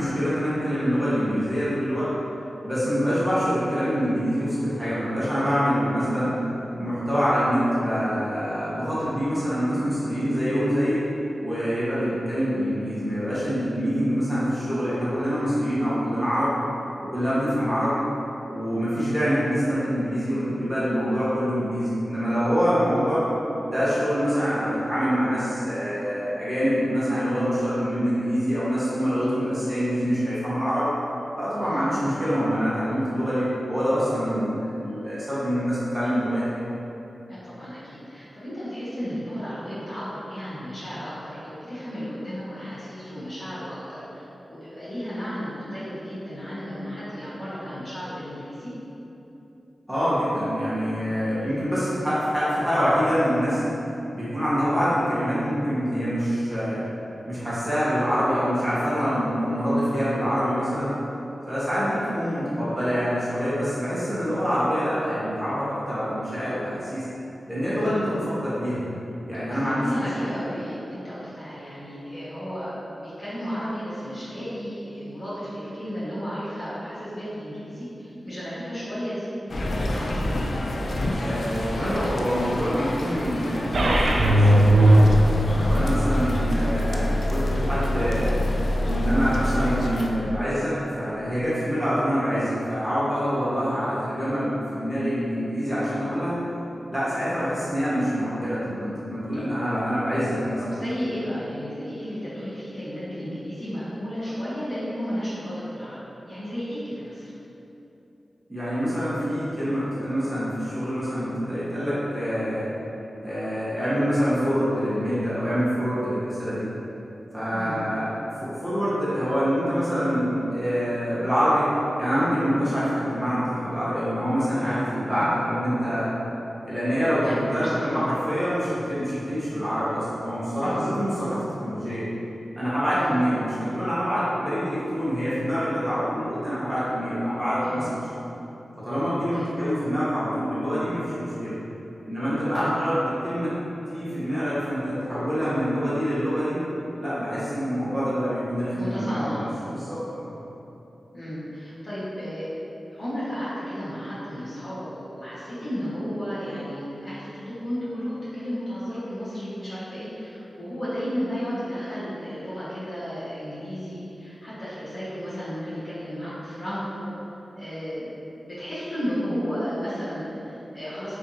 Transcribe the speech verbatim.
مشكلة إن أنا أتكلم اللغة الإنجليزية طول الوقت، بس ما بابقاش باشعر بالكلام الإنجليزي وسط الحاجة، ما بابقاش أنا باعمل مثلًا محتوى على النت ب باخاطب بيه مثلًا ناس مصريين زيّهم زيي، ويبقى بنتكلم بالإنجليزي، ما يبقاش الmeeting مثلًا في الشغل إحنا كلنا مصريين أو كلنا عرب، وكلنا بنفهم عربي، وما فيش داعي إن إحنا نستخدم إنجليزي ويبقى الموضوع كله إنجليزي، إنما لو هو الموضوع ده شغل مثلًا أنا باتعامل مع ناس آآ أجانب مثلًا اللغة المشتركة ما بيننا إنجليزي، أو ناس هم لغتهم الأساسية إنجليزي مش هيفهموا العربي، لأ طبعًا ما عنديش مشكلة، ما أنا اتعلمت اللغة ليه؟ هو ده أصلًا ال السبب إن الناس بتتعلم اللغات يعني. آه طبعًا أكيد. طَب أنت بتحس إن اللغة العربية بتعبّر بيها عن المشاعر أكتر أو بتفهم اللي قدّامك وأحاسيسه ومشاعره أكتر، وبيبقى ليها معنى مختلف جدًا عن لمّا حد يعبّر لك عن مشاعره بالإنجليزي؟ آه جدًا، يعني آه، يمكن بس في ح في ح في حالة وحيدة إن الناس بيكون عندها بعض الكلمات ممكن هي مش آه، مش حاساها بالعربي أو مش عارفة لها م مرادف ليها بالعربي مثلًا، فساعات دي بتكون متقبّلة يعني شوية، بس باحس إن اللغة العربية لأ، يعني بتعبّر أكتر عن المشاعر والأحاسيس، لإن هي اللغة اللي أنت بتفكّر بيها، يعني أنا ما عنديش فهمتني أكتر مشكلة. أوي اللي أنت قُلتها، يعني آآ هو بيتكلم عربي بس مش لاقي مرادف للكلمة اللي هو عارفها أو حاسس بيها بالإنجليزي، مش غريبة شوية دي؟ والله لأ، هو الموضوع بيكون لو أنا مثلًا آآ قُلت لحد إن أنا مثلًا باعزّك، فهي جات في دماغي على طول إن أنا باعزّك، فأقعد بقى أدوّر لها على ترجمة ب في دماغي بالإنجليزي عشان أقولها، لأ ساعتها باحس إن هي مش معبّرة، طب ما أنت ما تقول أنا ب أنا باعزّك طب مثلًا. زي إيه بقى؟ يعني زي إيه اللي أنت بتقول لي فيه كلمات بالإنجليزي مقبولة شوية لإن هو ما لهاش مرادف بالعربي، يعني زي إيه كده مثلًا؟ يعني مثلًا في كلمة بتتقال مثلًا في الشغل مثلًا بتبدأ يتقال لك آآ اعمل مثلًا forward للmail ده أو اعمل forward للرسالة دي. ف اهم. ف forward هو إن أنت مثلًا آآ بالعربي يعني أنا ممكن ما ابقاش عارف حتى المعنى بتاعها بالعربي أوي، إن هو مثلًا إعادة البعث أو إن أنت لإن هي لو يعني كتبتها ترسل كلمة آه. حرفية مش هت مش هتمشي بالعربي أصلًا، هو مصطلح بالضبط مصطلحات التكنولوجية. أنا هابعت له إيميل مش هتقول له أنا هابعت بريد إلكتروني، هي في دماغك جات على طول قُلت أنا هابعت إيميل، أنا هابعت له آه. message. فطالما الكلمة طيب بتتكوّن في دماغك على طول باللغة دي ما فيش مشكلة، إنّما أنت بقى طيب هتقعد الكلمة تيجي في دماغك فأنت تحوّلها من اللغة دي للغة دي، لأ باحس إن الموضوع ده بقى بيكون رخم أو متصنّع. مش بالضبط آه. إمم. طيب آآ عمرك قعدت كده مع حد من أصحابك وحسّيت إن هو يعني إحساسكم أنتم كلّكم بتتكلّموا وتهزروا بالمصري ومش عارفة إيه، وهو دايمًا بقى يقعد يدخّل لغة كده إنجليزي، حتى في رسايله مثلًا ممكن يتكلّم معاكم فرانكو، آآ بتحسّوا إن هو مثلًا آآ خلاص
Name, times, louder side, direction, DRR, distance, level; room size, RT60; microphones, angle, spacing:
voice 1, 0.0-2.1 2.6-6.4 6.8-11.0 11.4-16.5 17.0-18.0 18.5-23.2 23.6-30.9 31.4-36.6 49.9-53.6 54.1-56.8 57.3-60.9 61.5-67.1 67.5-68.8 69.2-70.1 81.2-85.0 85.5-88.4 88.8-96.4 96.9-100.6 108.5-112.7 113.2-116.7 117.3-118.1 118.4-126.1 126.6-132.0 132.5-137.9 138.8-141.6 142.0-143.5 143.9-146.6 147.0-149.3 149.7-150.3, equal, 15° right, -12 dB, 1.2 m, -25 dB
voice 2, 37.3-48.7 67.7-68.0 69.5-80.3 99.3-99.5 100.6-106.0 106.3-107.3 117.5-117.8 125.1-125.3 127.2-127.9 130.6-130.9 132.9-133.2 137.6-137.9 139.3-139.6 142.5-142.7 148.7-149.4 151.1-152.5 152.9-167.1 167.5-168.1 168.4-171.2, equal, 50° left, -13 dB, 1.5 m, -33 dB
sound 1, 79.5-90.1, left 1 dB, 65° left, 0.3 m, -30 dB
sound 2, 83.7-89.8, equal, 70° right, 0.3 m, -20 dB
3.6 x 3.3 x 2.8 m, 2.9 s
wide cardioid pair, 90°, 0 cm